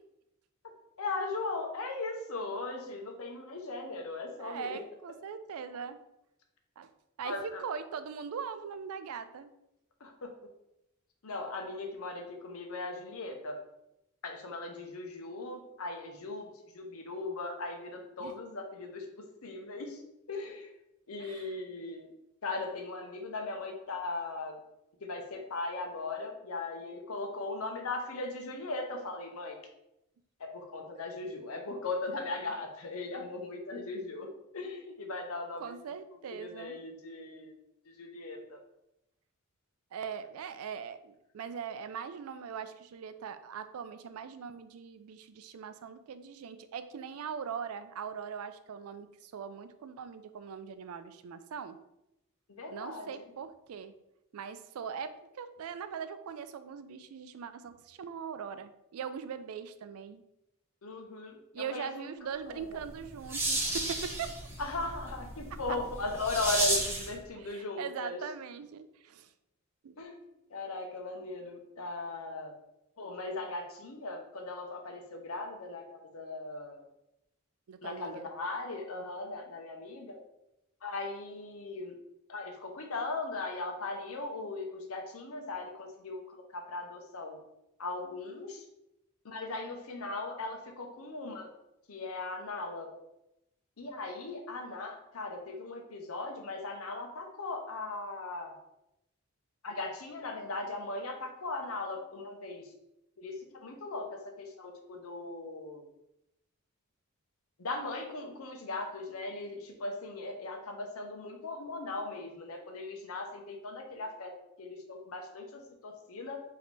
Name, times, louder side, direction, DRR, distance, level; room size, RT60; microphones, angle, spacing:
voice 1, 1.0-4.8 7.2-7.6 10.0-10.3 11.2-13.6 14.2-16.5 16.7-20.0 20.3-20.7 21.1-22.1 22.4-24.6 25.0-29.6 30.4-34.3 34.5-35.7 36.4-37.5 37.9-38.6 52.5-53.1 60.8-61.9 62.2-62.8 64.6-68.2 70.0-70.2 70.5-72.5 73.0-76.8 77.8-80.2 80.8-81.9 82.3-87.4 87.8-88.6 89.2-91.5 91.9-92.9 93.8-98.5 99.6-102.6 103.2-105.8 107.6-114.3 114.6-116.4, left 3 dB, 75° left, 3 dB, 0.8 m, -38 dB
voice 2, 4.4-6.0 6.8-6.9 7.2-9.5 18.2-18.3 21.2-21.5 35.6-36.8 39.9-51.8 52.7-53.9 54.3-60.2 61.5-64.3 65.7-65.8 67.3-69.3 69.8-70.1 77.7-78.3, right 7 dB, 80° right, 11 dB, 0.4 m, -41 dB
sound 1, 62.7-67.2, right 1 dB, 10° right, 1.0 m, -33 dB
5.0 x 2.9 x 3.3 m, 0.87 s
head